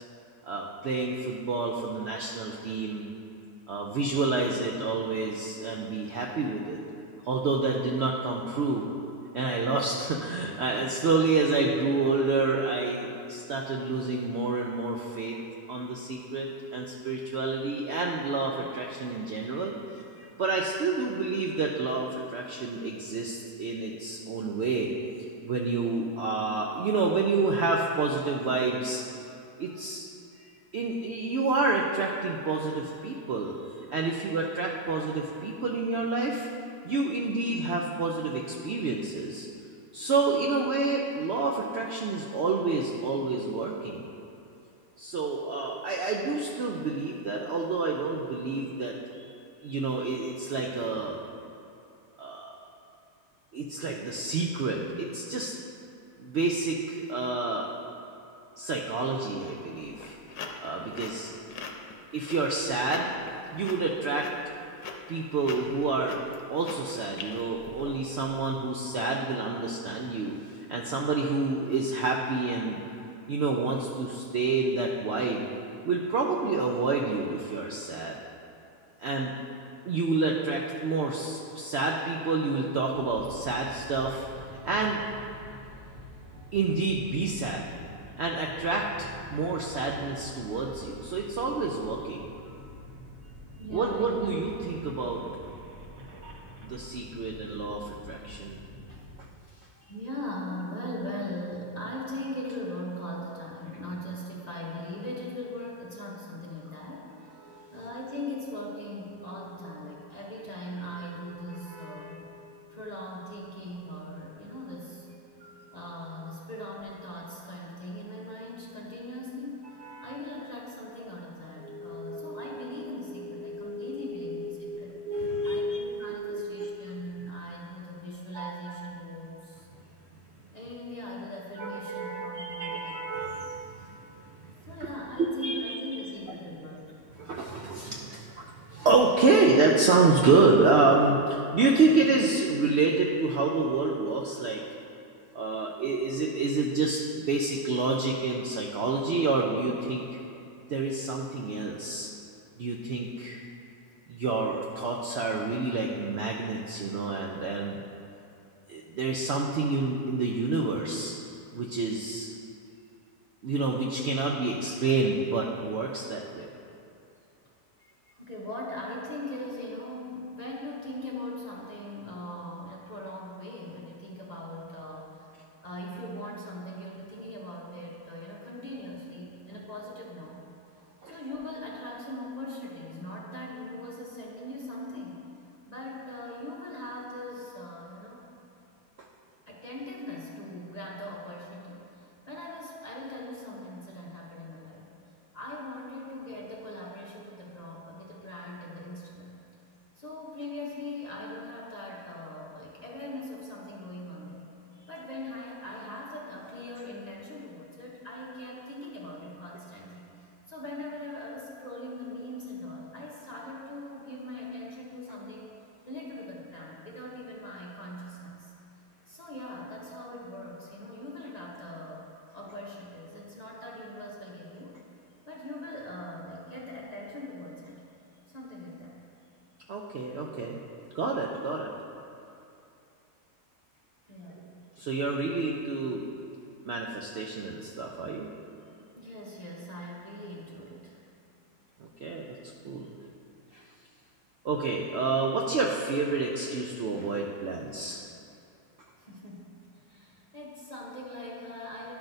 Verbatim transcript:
uh, playing football for the national team, uh, visualize it always, and be happy with it. Although that did not come true, and I lost. uh, slowly as I grew older, I started losing more and more faith on the secret and spirituality and law of attraction in general. But I still do believe that law of attraction exists in its own way. When you uh, you know, when you have positive vibes, it's in you are attracting positive people, and if you attract positive people in your life, you indeed have positive experiences. So in a way, law of attraction is always always working. So uh, I, I do still believe that, although I don't believe that, you know, it, it's like a uh, it's like the secret. It's just basic uh, psychology, I believe, uh, because if you're sad, you would attract people who are also sad. You know, only someone who's sad will understand you, and somebody who is happy and, you know, wants to stay in that vibe will probably avoid you if you're sad. And you will attract more s- sad people. You will talk about sad stuff, and indeed be sad, and attract more sadness towards you. So it's always working. Yeah, What what do you think about the secret and law of attraction? yeah, well, well, I think it will work all the time. Not just if I believe it, it will work. It's not something like that. Uh, I think it's working all the time. Like every time I do this uh, prolonged thinking, or you know this uh, this predominant thoughts kind of thing in my mind continuously, I will attract something out of that. Uh, so I believe in the secret. I completely believe in the secret. I do manifestation. I do the visualization rules. And yeah, I do the affirmation properly, like this. So yeah, I think I think the secret will work. Okay, that sounds good. Um, do you think it is related to how the world works? Like, uh, i- is it is it just basic logic and psychology, or do you think there is something else? Do you think your thoughts are really like magnets, you know, and and there is something in, in the universe which is, you know, which cannot be explained but works that way? Okay, what I think is, you know, when you think about something uh, in a prolonged way, when you think about, uh, uh, if you want something, you'll be thinking about it, uh, you know, continuously in a positive note. So you will attract some opportunities. Not that universe is sending you something, but uh, you will have this, uh, you know, attentiveness to grab the opportunity. When I was, I will tell you some incident happened in my life. I wanted to get the collaboration with the bra- with the brand and the instrument. So previously, I don't have that uh, like awareness of something going on there. But when I, I have that a clear intention towards it, I kept thinking about it constantly. So whenever I was scrolling the memes and all, I started to give my attention to something related to the brand without even my consciousness. So yeah, that's how it works. You know, you will grab the opportunities. It's not that universe will give you, but you will uh, like get the attention towards it. Something like that. Okay, okay, got it, got it. Yeah. So you're really into manifestation and stuff, are you? Yes, yes, I am really into it. Okay, that's cool. Okay, uh, what's your favorite excuse to avoid plans? It's something like uh, I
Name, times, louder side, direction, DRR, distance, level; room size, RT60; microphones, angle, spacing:
voice 1, 0.4-3.1 3.7-6.8 7.2-8.9 9.3-15.4 15.7-24.9 25.4-29.0 29.6-30.1 30.7-36.5 36.8-39.5 39.9-44.1 45.0-49.3 49.6-51.2 52.2-52.5 53.5-55.5 56.2-57.7 58.6-60.2 60.6-61.3 62.1-63.1 63.5-64.3 65.1-66.2 66.5-72.8 73.3-75.5 75.8-78.2 79.0-79.3 79.9-84.3 84.6-85.0 86.5-87.7 88.2-92.3 93.7-95.2 96.6-98.6 107.4-107.7 111.6-112.8 115.4-115.8 119.8-120.1 121.6-122.6 123.2-125.8 126.1-126.7 128.3-128.8 131.6-133.9 134.2-134.7 135.4-135.7 137.2-144.6 145.3-150.0 150.7-152.1 152.6-153.4 154.1-157.8 158.7-161.1 161.5-162.3 163.4-166.5 181.0-181.2 229.7-230.6 230.9-231.7 234.8-236.0 236.6-238.3 241.8-242.4 242.6-242.9 243.5-243.6 244.4-248.0, right 3 dB, 90° right, 0 dB, 0.5 m, -28 dB
Eat an apple, 59.8-68.4, left 5 dB, 80° left, 1.2 m, -42 dB
sound 1, 82.9-99.3, equal, 50° right, 1.0 m, -47 dB
voice 2, 93.6-94.3 98.9-99.1 99.7-112.3 112.7-115.1 115.7-125.0 125.4-129.7 130.5-133.0 134.7-136.9 168.1-175.3 175.6-180.4 181.0-185.2 185.6-188.3 189.5-194.9 195.3-199.3 199.9-204.5 204.9-215.5 215.9-218.5 219.1-224.8 225.3-227.7 228.3-229.0 234.1-234.5 239.0-241.0 249.0-251.9, left 1 dB, 35° left, -4 dB, 0.6 m, -40 dB
11.5 x 5.7 x 2.6 m, 2.7 s
omnidirectional pair, 1.7 m